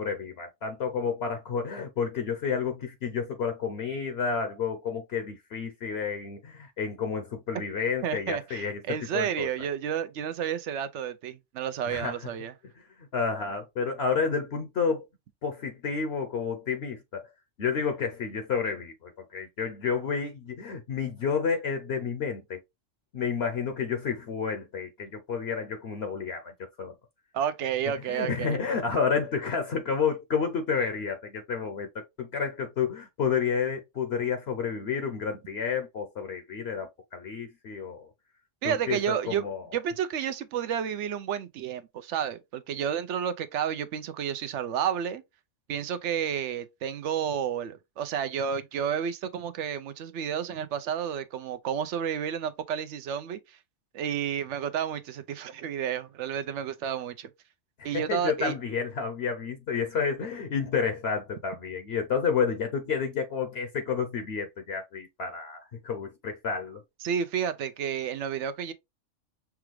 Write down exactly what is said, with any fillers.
sobreviva, tanto como para co porque yo soy algo quisquilloso con la comida, algo como que difícil en en como en supervivencia y así, ese ¿En tipo de serio? cosas. Yo yo yo no sabía ese dato de ti. No lo sabía, no lo sabía. Ajá, pero ahora desde el punto positivo como optimista, yo digo que sí, yo sobrevivo, porque yo yo vi mi yo de, eh, de mi mente, me imagino que yo soy fuerte y que yo pudiera yo como una oleada, yo solo. Okey, okey, okey. Ahora en tu caso, ¿cómo cómo tú te verías en ese momento? ¿Tú crees que tú podrías podrías sobrevivir un gran tiempo, sobrevivir el apocalipsis o tú Fíjate que piensas yo yo yo como pienso que yo sí podría vivir un buen tiempo, ¿sabes? Porque yo dentro de lo que cabe, yo pienso que yo soy saludable, pienso que tengo, el- o sea, yo yo he visto como que muchos videos en el pasado de como cómo sobrevivir en un apocalipsis zombie y me gustaba mucho ese tipo de videos, realmente me gustaba mucho. Y yo estaba Yo y también la había visto y eso es interesante también. Y entonces, bueno, ya tú tienes ya como que ese conocimiento ya así para como expresarlo. sí, fíjate que en los videos que yo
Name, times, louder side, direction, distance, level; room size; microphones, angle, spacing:
voice 1, 0.0-9.5 11.9-12.2 12.8-12.9 13.1-15.1 15.4-17.3 17.6-22.6 23.1-26.9 28.0-38.1 38.6-39.7 57.8-66.8, left 6 dB, 60° left, 0.9 m, -30 dB
voice 2, 8.0-12.5 27.3-28.6 38.6-39.4 39.7-45.2 45.7-53.4 53.9-57.3 57.8-58.5 67.0-68.7, right 8 dB, 70° right, 0.9 m, -31 dB
5.9 x 2.3 x 3.1 m
omnidirectional pair, 1.3 m